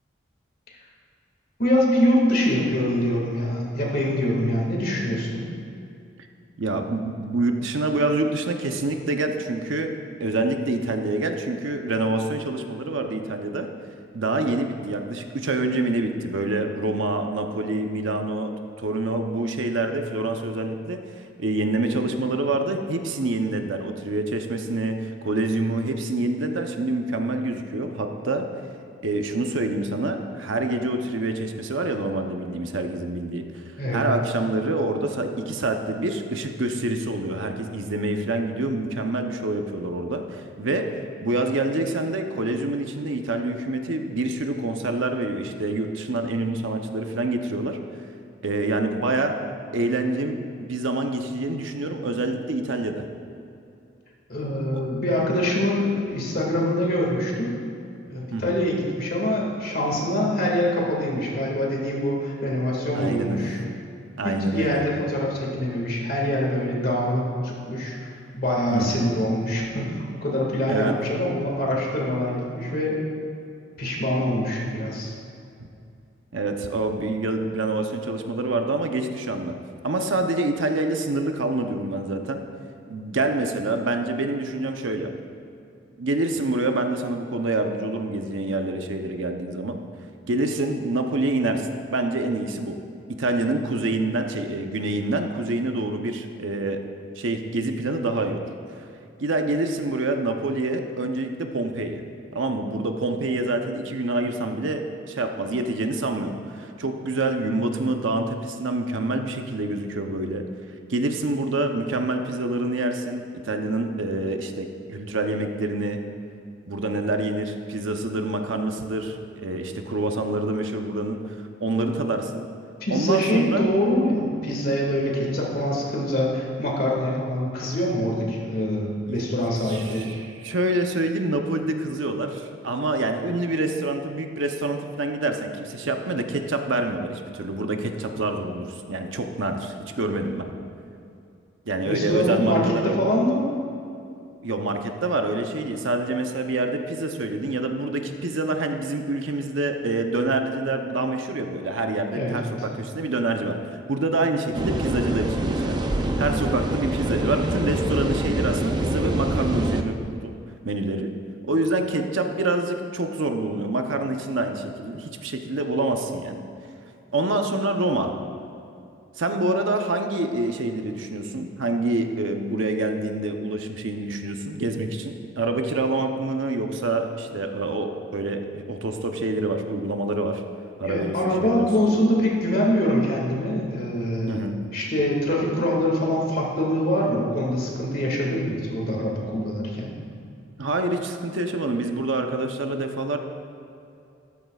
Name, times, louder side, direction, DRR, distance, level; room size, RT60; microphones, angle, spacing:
voice 1, 1.6-5.5 33.8-34.0 54.3-57.5 58.1-63.6 64.2-68.0 68.3-72.9 73.8-75.1 122.8-130.0 141.9-143.5 152.1-152.4 180.8-184.4 184.7-190.0, left 1 dB, 50° left, -2 dB, 2.0 m, -24 dB
voice 2, 6.6-9.9 10.2-13.7 14.1-18.5 18.8-21.0 21.4-28.5 29.0-33.4 33.9-40.9 41.2-47.8 48.4-49.4 49.7-53.0 58.3-58.6 62.9-63.4 64.2-64.8 68.7-69.0 70.7-70.9 76.3-79.5 79.8-82.4 82.9-85.1 86.0-89.8 90.3-92.8 93.2-96.8 97.2-98.5 99.2-102.0 102.3-110.4 110.9-116.0 116.7-121.2 121.6-122.4 122.9-123.7 129.1-129.2 129.7-140.5 141.7-143.0 144.4-153.6 153.9-160.3 160.6-161.1 161.5-166.4 167.1-168.1 169.2-180.4 180.8-181.7 184.3-184.6 190.6-193.2, right 2 dB, 80° right, 5 dB, 0.8 m, -26 dB
sound 1, 154.5-159.8, right 1 dB, 20° right, 0.4 m, -25 dB
13.0 x 11.5 x 2.4 m, 2.6 s
head